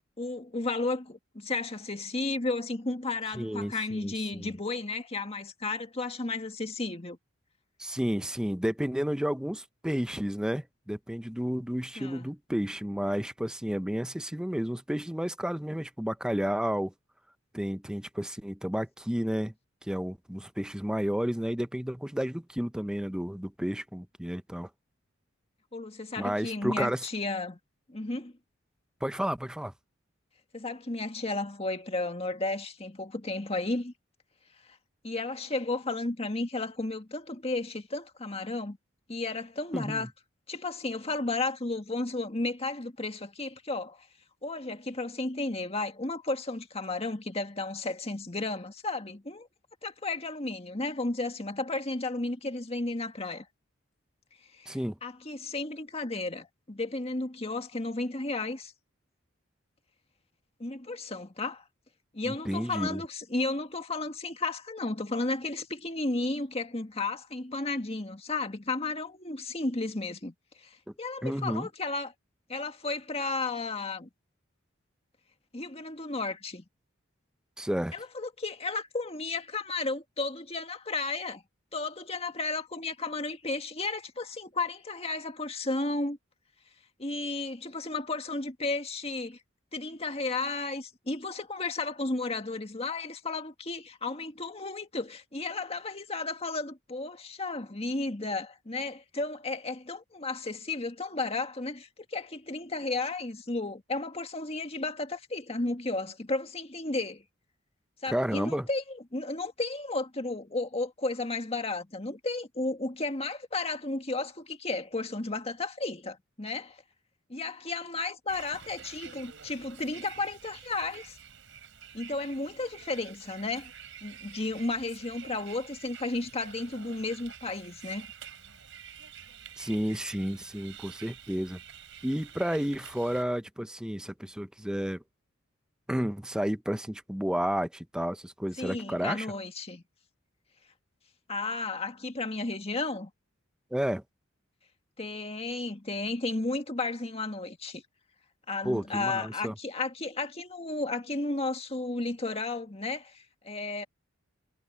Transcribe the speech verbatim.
O, o valor você acha acessível, assim, comparado com a Sim, carne sim, de, de sim. boi, né, que é a mais cara, tu acha mais acessível? Sim, sim, dependendo de alguns peixes, né? Depende do, do estilo Tá. do peixe, mas, tipo assim, é bem acessível mesmo. Os peixes mais caros mesmo é tipo bacalhau, tem, tem tipo assim, tambaqui, né? Que é um, um dos peixes maiores, né? E depende da quantidade do quilo também, né? Do, do peixe, como que é e tal. Ô, Lu, você sabe Mas que pro minha cara. tia. Uhum. Pode falar, pode falar. Você sabe que minha tia ela foi para o Nordeste tem pouco tempo aí e ela chegou falando para mim que ela comeu tanto peixe, e tanto camarão e era tão Uhum. barato. Tipo assim, eu falo barato, Lu, vamos supor, metade do preço aqui, porque ó, hoje aqui para você entender, vai, uma porção de camarão que deve dar uns setecentos gramas, sabe? Um- Uma tapuér de alumínio, né? Vamos dizer assim, uma tapuérzinha de alumínio que eles vendem na praia. Sim. Aqui, sem brincadeira, dependendo do quiosque, é noventa reais uma porção, tá? E eu não tô falando, Entendi. e eu não tô falando sem casca, não. Tô falando aqueles pequenininho que é com casca, empanadinho, sabe? Camarão simples mesmo. E ela me falou Uhum. que ela, ela foi para Rio Grande do Norte. Ela Certo. falou que ela comia camarão todo dia na praia. Todo dia na praia ela comia camarão e peixe. E era tipo assim, quarenta reais a porção. E, tipo assim, uma porção de peixe, trinta reais. E você conversava com os moradores lá, eles falavam que aumentou muito. E ela dava risada, falando, poxa vida, né? Tão, é, é tão acessível, tão barato, né? Porque aqui trinta reais, Lu, é uma porçãozinha de batata frita no quiosque, para você entender. Sabe? E não Caramba. tem, n- não tem outro o- o- coisa mais barata. Não tem. O, o que é mais barato no quiosque, o que que é? Porção de batata frita, né? E aqui a mais barata é tipo, tipo trinta, quarenta reais. Então é muita diferença, né? De uma região para outra, sendo que a gente está dentro do mesmo país, né? Sim, sim, sim, com certeza. E pra ir fora, tipo assim, se a pessoa quiser sair pra assim, tipo, boate e tal, essas coisas, será que o Sim, cara à acha? noite. Ah, aqui para minha região É, tem, tem, tem muito barzinho à noite. A- pô, que a- massa. aqui, aqui, aqui no, aqui no nosso litoral, né?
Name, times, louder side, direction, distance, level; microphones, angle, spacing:
voice 1, 0.2-7.2 12.0-12.3 25.7-27.6 27.9-28.3 30.5-33.9 35.0-38.8 39.1-40.1 40.5-44.1 44.4-49.5 49.8-53.5 54.5-58.7 60.6-61.6 62.1-70.3 70.6-72.1 72.5-74.1 75.5-76.6 77.9-81.4 81.7-86.2 87.0-89.4 89.7-107.2 108.0-108.8 109.1-116.8 117.3-121.2 121.9-123.7 124.0-128.1 138.6-139.8 141.3-143.1 145.0-147.8 148.5-153.8, left 3 dB, 30° left, 1.8 m, -33 dB
voice 2, 3.4-4.6 7.8-16.9 17.5-19.5 19.9-24.7 26.2-27.1 29.0-29.7 39.7-40.1 54.7-55.0 62.2-63.0 71.2-71.7 77.6-77.9 108.1-108.7 129.6-131.6 132.0-135.0 135.9-139.3 143.7-144.0 148.6-149.5, equal, 5° right, 0.5 m, -31 dB
Bus, 118.3-133.2, right 7 dB, 65° right, 7.3 m, -48 dB
head